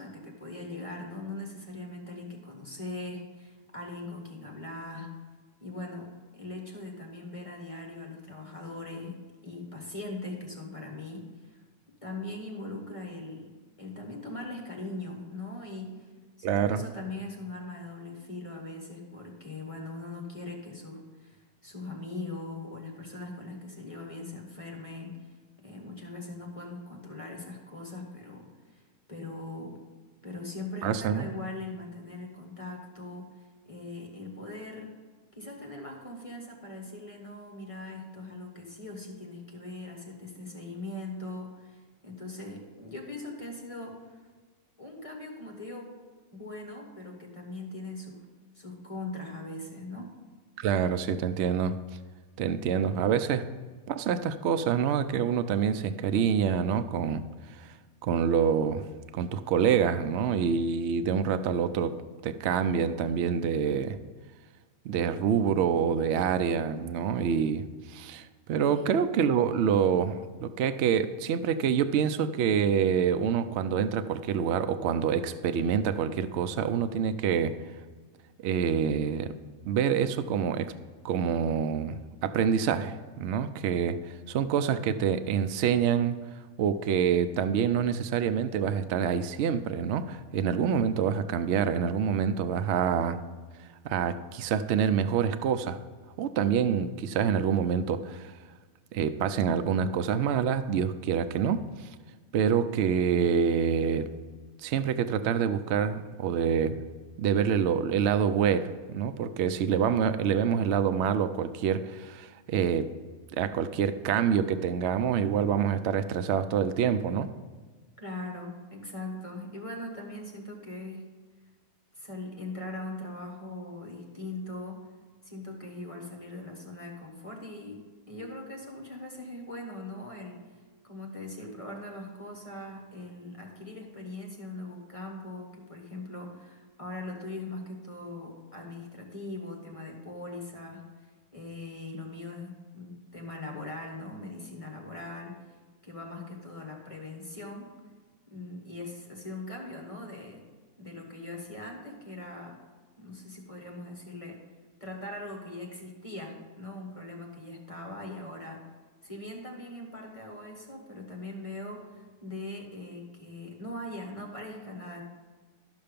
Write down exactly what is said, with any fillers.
que te podía llegar, ¿no? No necesariamente alguien que conocer, alguien con quien hablar. Y bueno, el hecho de también ver a diario a los trabajadores y pacientes que son para mí, también involucra el, el también tomarles cariño, ¿no? Y siento que eso Claro. también es un arma de doble filo a veces porque, bueno, uno no quiere que sus, sus amigos o las personas con las que se lleva bien se enfermen. Eh, muchas veces no podemos controlar esas cosas, pero, pero, pero siempre es Pasa, bueno ¿no? igual el mantener el contacto, eh, el poder quizás tener más confianza para decirle, no, mira, esto es algo que sí o sí tienes que ver, hacerte este seguimiento. Entonces, yo pienso que ha sido un cambio, como te digo, bueno, pero que también tiene su- sus contras a veces, ¿no? Claro, sí, te entiendo, te entiendo. A veces pasa estas cosas, ¿no? Que uno también se encariña, ¿no? Con, con lo, con tus colegas, ¿no? Y de un rato al otro te cambian también de, de rubro o de área, ¿no? Y, pero creo que lo, lo, lo que hay que, siempre que yo pienso que uno cuando entra a cualquier lugar o cuando experimenta cualquier cosa, uno tiene que eh, ver eso como, ex- como aprendizaje, ¿no? Que son cosas que te enseñan o que también no necesariamente vas a estar ahí siempre, ¿no? En algún momento vas a cambiar, en algún momento vas a, a quizás tener mejores cosas o también quizás en algún momento eh, pasen algunas cosas malas, Dios quiera que no, pero que siempre hay que tratar de buscar o de, de verle lo- el lado bueno, ¿no? Porque si le vamos, le vemos el lado malo a cualquier, eh, a cualquier cambio que tengamos, igual vamos a estar estresados todo el tiempo, ¿no? Claro, exacto. Y bueno, también siento que sal- entrar a un trabajo distinto, siento que es igual salir de la zona de confort y, y yo creo que eso muchas veces es bueno, ¿no? El, como te decía, el probar nuevas cosas, el adquirir experiencia en un nuevo campo, que por ejemplo ahora lo tuyo es más que todo administrativo, tema de pólizas, eh, y lo mío es un tema laboral, ¿no? Medicina laboral, que va más que todo a la prevención. Mm, Y es, ha sido un cambio, ¿no? De, de lo que yo hacía antes, que era, no sé si podríamos decirle, tratar algo que ya existía, ¿no? Un problema que ya estaba y ahora, si bien también en parte hago eso, pero también veo de eh, que no haya, no aparezca nada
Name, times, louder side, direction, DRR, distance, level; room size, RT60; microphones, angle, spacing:
voice 1, 0.0-5.1 5.6-6.1 6.3-11.6 12.0-13.5 13.8-16.1 16.4-25.3 25.6-28.8 29.1-29.8 30.2-34.9 35.3-44.3 44.8-45.9 46.3-48.2 48.5-50.1 68.7-68.9 118.0-121.2 121.9-124.9 125.2-127.8 128.1-130.4 130.8-145.4 145.8-147.7 148.3-150.4 150.8-152.6 153.0-154.4 154.8-158.6 159.0-165.0, left 2 dB, 25° left, 0 dB, 1.3 m, -41 dB
voice 2, 16.4-16.8 30.8-31.3 50.6-51.8 52.4-53.4 53.9-57.2 57.6-57.7 58.0-58.9 59.1-62.0 62.2-64.0 64.8-77.5 78.4-79.3 79.7-80.7 81.0-86.2 86.6-93.2 93.8-95.8 96.2-98.3 98.9-101.9 102.3-104.1 104.6-106.8 107.2-112.9 113.3-117.3, right 7 dB, 65° right, 10 dB, 0.7 m, -26 dB
12.5 x 5.6 x 5.2 m, 1.4 s
omnidirectional pair, 1.5 m